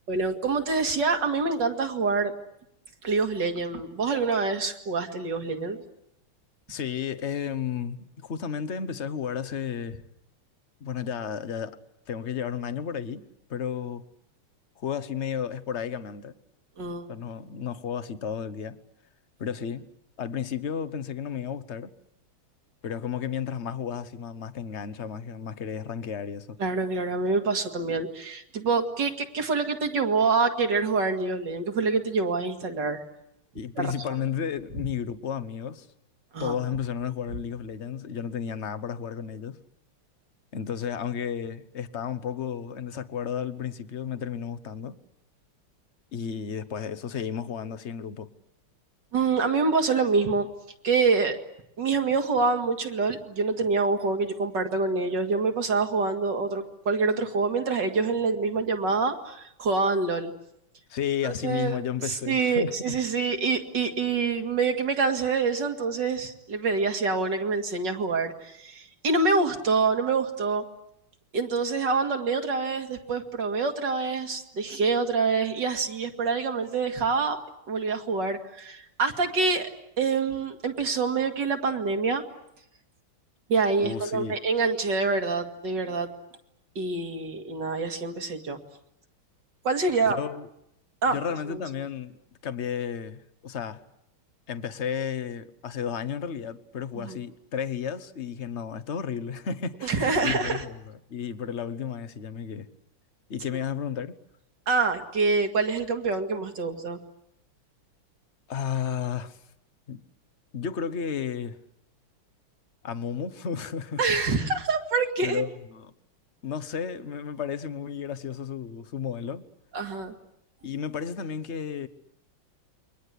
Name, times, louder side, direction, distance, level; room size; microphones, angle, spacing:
voice 1, 0.1-2.3 3.0-5.8 16.8-17.1 26.6-33.0 33.8-33.9 36.3-36.6 49.1-50.5 50.8-51.4 51.8-60.3 61.2-61.8 62.0-70.6 71.3-77.4 77.7-79.7 80.0-82.2 83.5-86.1 86.8-88.6 89.6-90.2 91.0-91.2 91.5-91.6 97.0-97.2 99.8-100.6 104.7-107.0 114.0-115.4 119.7-120.1, right 4 dB, 55° right, 2.7 m, -26 dB
voice 2, 6.7-10.0 10.8-11.8 12.1-14.0 14.8-16.3 17.1-18.8 19.4-19.9 20.2-21.9 22.8-26.6 33.5-35.9 36.4-39.6 40.5-45.0 46.1-48.3 60.9-63.0 83.8-84.4 90.2-90.5 91.1-92.2 92.4-93.8 94.5-102.7 103.3-104.1 108.5-109.4 109.9-110.0 110.5-111.6 112.8-114.0 115.2-115.9 116.4-119.5 120.6-121.9, left 7 dB, 40° left, 1.1 m, -33 dB
29.0 x 23.0 x 8.3 m
omnidirectional pair, 2.3 m